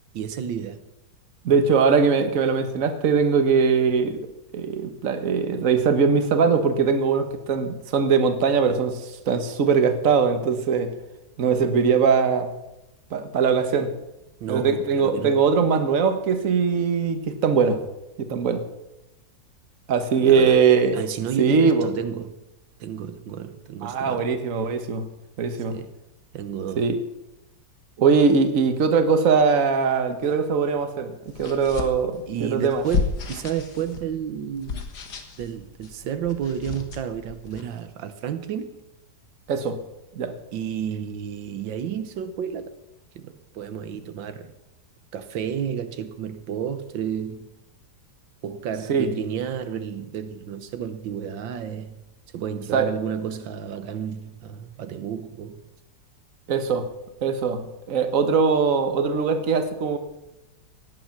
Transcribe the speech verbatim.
Y esa es la idea. De hecho, ahora que me, que me lo mencionaste, tengo que eh, pla- eh, revisar bien mis zapatos porque tengo unos que están, son de montaña, pero son, están súper gastados, entonces no me serviría para la ocasión. Pero No, te- pues claro que tengo, no. tengo otros más nuevos que sí, que están buenos, que están buenos. Así Ya, bacán. Ah, si que no, yo de sí, resto pues. tengo, tengo, tengo, tengo Ah, zapatos. buenísimo, buenísimo, buenísimo. Sí, tengo dos. Sí. Oye, ¿y, y qué otra cosa, qué otra cosa podríamos hacer? ¿Qué otro, qué Y otro tema? después, quizá después del, del, del cerro podríamos, claro, ir a comer a- al Franklin Eso, ya. y, y ahí se nos puede ir la tarde. Que nos podemos ahí tomar café, ¿cachai? Comer postre, buscar, Sí, vitrinear, ver, ver, no sé, pues, antigüedades. Se pueden llevar sa- alguna cosa bacán a, a Temuco. eso, eso. Eh, otro, otro lugar que hace como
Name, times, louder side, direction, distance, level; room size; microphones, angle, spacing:
voice 1, 0.1-0.8 14.4-15.4 20.2-20.6 20.9-22.4 22.8-24.2 25.7-25.9 26.3-26.9 32.3-34.8 35.4-38.7 40.5-42.7 43.1-44.5 45.1-47.5 48.4-52.0 52.3-55.6, right 8 dB, 85° right, 1.7 m, -31 dB
voice 2, 1.4-4.2 4.5-10.9 11.4-12.5 13.1-13.9 14.5-17.8 18.3-18.6 19.9-20.9 21.4-21.9 23.8-25.1 25.4-25.8 26.8-27.0 28.0-31.1 31.4-32.8 39.5-39.8 40.1-40.3 48.9-49.1 52.7-52.9 56.5-56.9 57.2-60.0, right 5 dB, 50° right, 1.5 m, -21 dB
sound 1, 31.3-37.6, left 5 dB, 65° left, 2.1 m, -33 dB
17.5 x 10.5 x 5.9 m
omnidirectional pair, 2.0 m